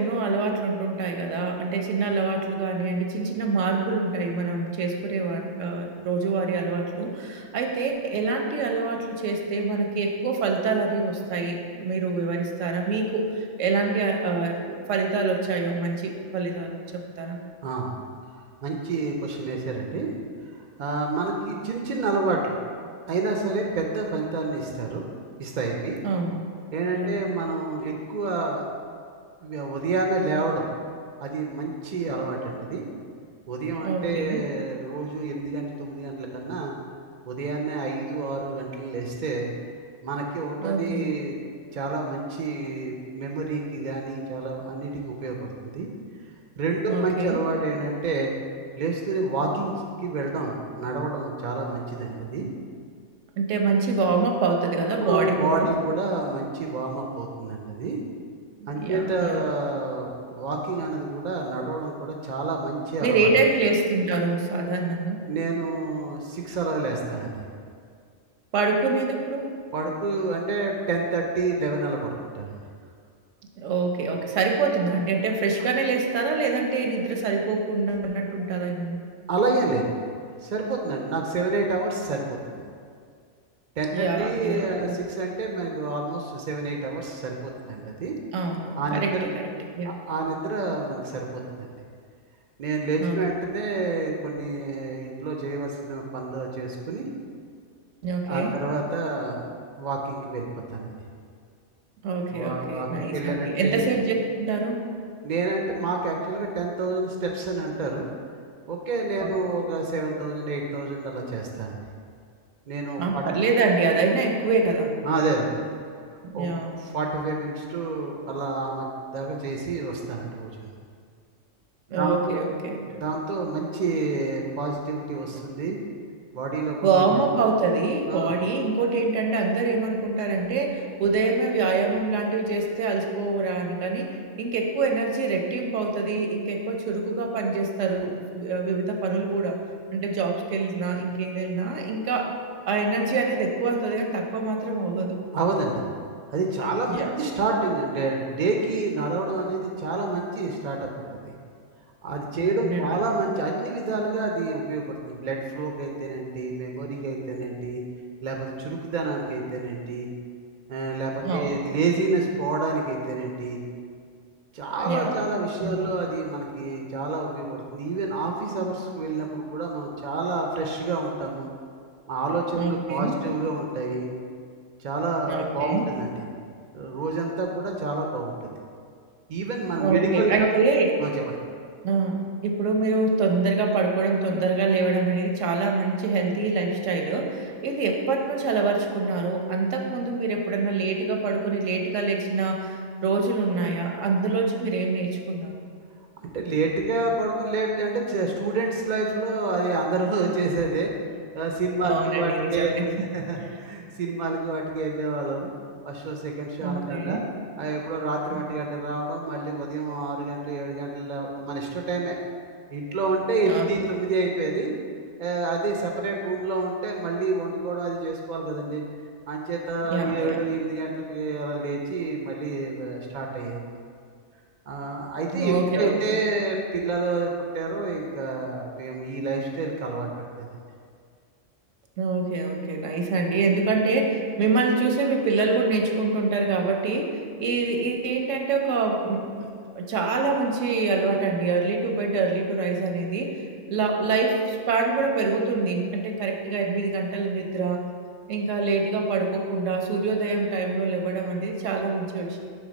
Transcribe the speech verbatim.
ఎన్నో అలవాట్లు ఉంటుంటాయి గదా! అంటే చిన్న అలవాట్లు గానియండి, చిన్న చిన్న మార్పులుంటాయి మనం చేసుకునే వా ఆహ్, రోజువారీ అలవాట్లు. అయితే ఎలాంటి అలవాట్లు చేస్తే మనకి ఎక్కువ ఫలితాలనేవి వస్తాయి? మీరు వివరిస్తారా? మీకు ఎలాంటి ఆహ్, ఫలితాలొచ్చాయో మంచి ఫలితాలు చెప్తారా? ఆ! మంచి క్వెషన్ వేశారండి. ఆహ్, మనకి చిన్న చిన్న అలవాట్లు అయినా సరే పెద్ద ఫలితాలను ఇస్తారు ఇస్తాయవి. అవును. ఏంటంటే మనం ఎక్కువ వ్య ఉదయాన్నే లేవడం అది మంచి అలవాటండి అది. ఉదయం అంటే ఓకే. రోజు ఎనిమిది గంటలు, తొమ్మిది గంటల కన్నా ఉదయాన్నే ఐదు, ఆరు గంటలకు లేస్తే మనకి ఒకటది ఓకే. చాలా మంచి మెమరీకి గానీ, చాలా అన్నిటికి ఉపయోగపడుతుంది. రెండో మంచి ఓకే. అలవాటు ఏంటంటే లేస్తూనే వాకింగ్‌కి వెళ్ళడం, నడవడం చాలా మంచిదండి అది. అంటే మంచి వార్మప్ అవుతది గదా! ఆ! బాడీ కూడా. బాడీ కూడా మంచి వార్మప్ అవుతుందండి అది. అంచేత యాహ్! యాహ్! వాకింగ్ అనేది కూడా నడవడం కూడా చాలా మంచి మీరు ఏ అలవాటు. టైంకి లేస్తుంటారు సాధారణంగా? నేను ఆరు అలా లేస్తానండి. పడుకునేదెప్పుడు? పడుకు అంటే పదిన్నర, పదకొండు అలా పడుకుంటానండి. ఓకే. ఓకే. సరిపోతుందా అండి? అంటే ఫ్రెష్‌గానే లేస్తారా? లేదంటే నిద్ర సరిపోకుండా ఉన్నట్టు ఉంటదా ఏమన్నా? అలా ఏం లేదు. సరిపోతుందండి. నాకు ఏడు, ఎనిమిది అవర్స్ సరిపోతుంది. పదిన్నర యాహ్! యాహ్! యాహ్! ఆరు అంటే మనకు ఆల్‌మోస్ట్ ఏడు, ఎనిమిది అవర్స్ సరిపోతుందండి అది. అవును. ఆ నిద్ర కరెక్టే. కరెక్టే. ఆ యాహ్! ఆ నిద్ర మనకు సరిపోతుందండి. నేను లేచిన ఓకే. వెంటనే కొన్ని ఇంట్లో చేయవలసిన పనులు చేసుకొని, ఆ ఓకే. తర్వాత వాకింగ్‌కి వెళ్ళిపోతానండి. ఓకే. వా ఓకే. నైస్ అండి. వాకింగ్‌కెళ్ళానంటే ఎంత సేపు జేస్తుంటారు? నేనంటే మాకు యాక్చువల్‌గా పదివేల స్టెప్స్ అని అంటారు. ఓకే. నేను ఒక ఏడు వేలు, ఎనిమిది వేలు అలా చేస్తానండి. నేను ఆ! పట్ పర్లేదండి. అదైనా ఎక్కువే కదా! ఆ! అదే అదే. ఓ యాహ్! నలభై ఐదు మినిట్స్ టు అలా దాకా చేసి వస్తానండి రోజును. దాంతో ఓకే. ఓకే. దాంతో మంచి పాజిటివిటీ వస్తుంది. బాడీలో కూడా వార్మప్ అవుతది ఆ! బాడీ. ఇంకోటేంటంటే అందరేమనుకుంటారంటే, ఉదయమే వ్యాయామం లాంటివి చేస్తే అలసిపోవురా అని. కానీ ఇంకెక్కువ ఎనర్జీ రెట్టింపు అవుతది. ఇంకెక్కువ చురుకుగా పనిచేస్తారు. ఆహ్, వివిధ పనులు గూడా. అంటే జాబ్స్‌కెళ్ళినా, ఇంకేదెళ్ళినా ఇంకా ఆ ఎనర్జీ అనేది ఎక్కువవుతది గానీ తక్కువ మాత్రం అవ్వదు. అవ్వదండి. అది చాలా మంచి యాహ్! స్టార్టింగ్ అంటే డేకి నడవడం అనేది చాలా మంచి స్టార్టప్ అండి అది. అది చేయడం చాలా యాహ్! మంచి అన్ని విధాలుగా అది ఉపయోగపడుతుంది. బ్లడ్ ఫ్లోకైతేనేంటి, మెమరీకైతేనేంటి, లేపోతే చురుకుదనానికైతేనేంటి, ఆహ్, లేపోతే అవును. లేజీనెస్ పోవడానికైతేనేంటి, చాలా యాహ్! చాలా హ్మ్. విషయాల్లో అది మనకి చాలా ఉపయోగపడుతుంది. ఈవెన్ ఆఫీస్ అవర్స్‌కి వెళ్ళినప్పుడు కూడా మనం చాలా ఫ్రెష్‌గా ఉంటాము. ఆలోచనలు ఓకే. పాజిటివ్‌గా ఉంటాయి. చాలా ఓకే. బావుంటుందండి. రోజంతా కూడా చాలా బావుంటుంది. ఈవెన్ మన ఓకే. మెడికల్‌గా అయితే ఆ! చెప్పండి. ఆ! ఇప్పుడు మీరు తొందరగా పడుకోవడం, తొందరగా లేవడం అనేది చాలా మంచి హెల్తీ లైఫ్ స్టైలు. ఇది ఎప్పటినుంచి అలవరుచుకున్నారు? అంతకుముందు మీరెప్పుడన్నా లేట్‌గా పడుకొని, లేట్‌గా లేచిన రోజులున్నాయా? అందులోంచి మీరేం నేర్చుకున్నారు? అంటే లేట్‌గా పడుకొని లేట్ అంటే చ స్టూడెంట్స్ లైఫ్‌లో అది అందరూ చేసేదే. ఆహ్, సినిమాలకి అవునండి. వాటికి నిజమే. సినిమాలకి వాటికి ఎళ్ళేవాళ్ళం. First show, second show okay. అనకుండా ఆహ్, ఎప్పుడో రాత్రి ఒంటి గంటకి రావడం, మళ్ళీ ఉదయం ఆరు గంటలు, ఏడు గంటలకు లేవడం. మన ఇష్ట టైమే. ఇంట్లో ఉంటే ఎనిమిది, ఓకే. తొమ్మిది అయిపోయేది. ఆహ్, అదే సెపరేట్ రూమ్‌లో ఉంటే మళ్ళీ వండుకోవడం అది చేసుకోవాలి కదండీ! అంచేత యాహ్! ఏడు, యాహ్! ఎనిమిది గంటలకి అలా లేచి మళ్ళీ వ స్టార్ట్ అయ్యేది. ఆ! అయితే ఓకే. ఎప్పుడైతే ఓకే. పిల్లలు పుట్టారో ఇంకా మేము ఈ లైఫ్ స్టైల్‌కి అలవాటు పడిపోయానండి. ఓకే. ఓకే. నైస్ అండి. ఎందుకంటే మిమ్మల్ని చూసే మీ పిల్లలు కూడా నేర్చుకుంటుంటారు కాబట్టి, ఇది ఇదేంటంటే ఒక హ్మ్, చాలా మంచి అలవాటండి. Early to bed, early to rise అనేది. ల లైఫ్ స్పాన్ కూడా పెరుగుతుంది. అంటే కరెక్ట్‌గా ఎనిమిది గంటల నిద్ర, ఇంకా లేట్‌గా పడుకోకుండా సూర్యోదయం టైంలో లెవ్వడం అనేది చాలా మంచి విషయం.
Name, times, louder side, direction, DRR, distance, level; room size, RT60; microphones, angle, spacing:
voice 1, 0.0-17.4 26.0-26.5 26.9-27.1 33.8-34.4 40.6-41.1 46.9-47.4 52.4-52.5 53.4-55.8 58.6-59.5 63.0-65.2 68.5-69.5 73.6-79.0 83.9-85.0 88.3-89.5 89.8-89.9 93.0-93.2 98.0-98.6 102.0-104.8 109.2-109.3 113.0-114.9 116.2-116.8 121.9-122.9 126.8-139.6 139.9-142.3 142.7-145.2 146.9-147.1 152.3-153.0 161.2-161.6 164.8-165.1 165.6-165.9 172.5-173.2 175.3-175.9 179.8-180.9 181.8-195.6 201.8-202.9 206.6-207.3 208.3-208.4 213.5-213.7 219.9-220.5 225.3-226.0 232.0-239.3 239.8-243.4 243.7-247.8 248.3-252.4, right 4 dB, 85° right, 3 dB, 1.0 m, -25 dB
voice 2, 18.6-20.1 20.8-22.6 23.1-25.0 25.4-26.0 26.7-28.6 29.4-30.7 31.2-32.8 33.5-36.7 37.2-39.5 40.0-41.4 41.7-45.9 46.6-48.3 48.7-49.7 50.0-52.5 55.0-58.0 58.7-63.3 65.3-67.4 69.7-72.1 72.3-72.5 79.3-79.8 80.4-82.6 83.8-88.2 88.8-89.3 89.8-91.7 92.6-97.1 98.3-99.5 99.8-100.9 102.3-103.8 105.2-108.1 108.7-111.7 112.7-113.2 115.0-115.5 116.3-116.5 116.8-118.9 119.1-120.7 122.0-122.4 122.9-125.8 126.3-127.2 128.1-128.3 145.3-145.8 146.3-151.3 152.0-157.8 158.2-160.1 160.7-163.6 164.5-171.5 172.1-174.1 174.8-176.3 176.7-178.5 179.3-180.5 181.0-181.4 196.2-200.9 201.3-202.7 203.1-205.5 205.9-207.2 207.6-212.2 212.7-214.7 215.2-218.8 219.3-223.7 224.7-230.5, right 3 dB, 55° right, 2 dB, 0.5 m, -28 dB
6.5 x 3.4 x 5.2 m, 2.2 s
omnidirectional pair, 1.3 m